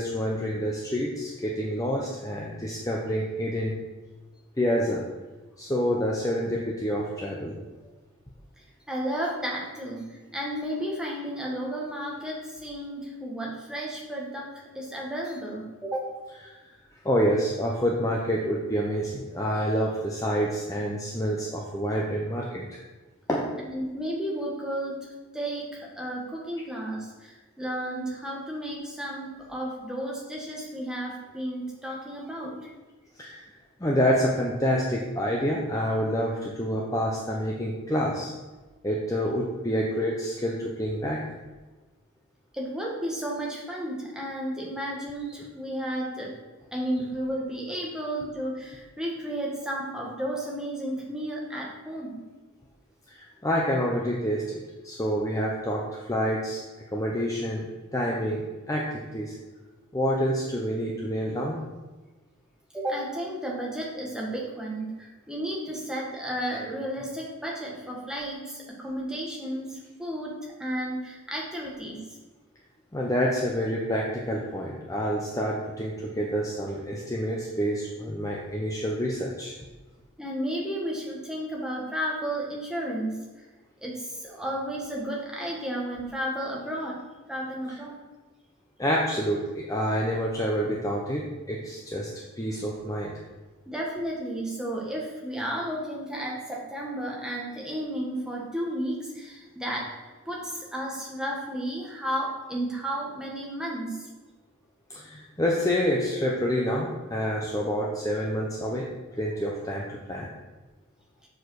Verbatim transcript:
wandering the streets, getting lost, and discovering hidden piazza. So the serendipity of travel. I love that too. And maybe finding a local market, seeing what fresh product is available. Oh yes, a food market would be amazing. I love the sights and smells of a vibrant market. And maybe we could take a cooking class, learn how to make some of those dishes we have been talking about. Oh, that's a fantastic idea. I would love to do a pasta making class. It uh, would be a great skill to bring back. It will be so much fun, and imagine we had, I mean, we will be able to recreate some of those amazing meals at home. I can already taste it. So we have talked flights, accommodation, timing, activities. What else do we need to nail down? I think the budget is a big one. We need to set a realistic budget for flights, accommodations, food, and activities. And that's a very practical point. I'll start putting together some estimates based on my initial research. And maybe we should think about travel insurance. It's always a good idea when travel abroad, traveling abroad. Absolutely. I never travel without it. It's just peace of mind. Definitely. So if we are looking at September and aiming for two weeks, that puts us roughly how in how many months? Let's say it's February now, uh, so about seven months away. Plenty of time to plan.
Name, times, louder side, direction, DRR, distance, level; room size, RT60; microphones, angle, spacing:
voice 1, 0.0-3.8 4.6-5.0 5.6-7.6 16.5-16.6 17.0-22.8 23.3-23.5 33.2-33.5 33.8-38.3 38.8-41.2 53.1-56.6 56.9-59.4 59.9-61.6 72.9-79.5 88.8-92.1 92.4-93.1 104.9-108.9 109.2-110.3, equal, 15° left, -3 dB, 0.7 m, -28 dB
voice 2, 8.9-16.2 23.7-25.1 25.3-32.7 42.5-46.4 46.7-52.2 62.7-72.0 80.2-83.2 83.8-87.0 87.3-88.0 93.7-99.9 100.2-104.1, right 1 dB, 5° right, -3 dB, 1.3 m, -33 dB
6.8 x 4.9 x 6.3 m, 1.2 s
head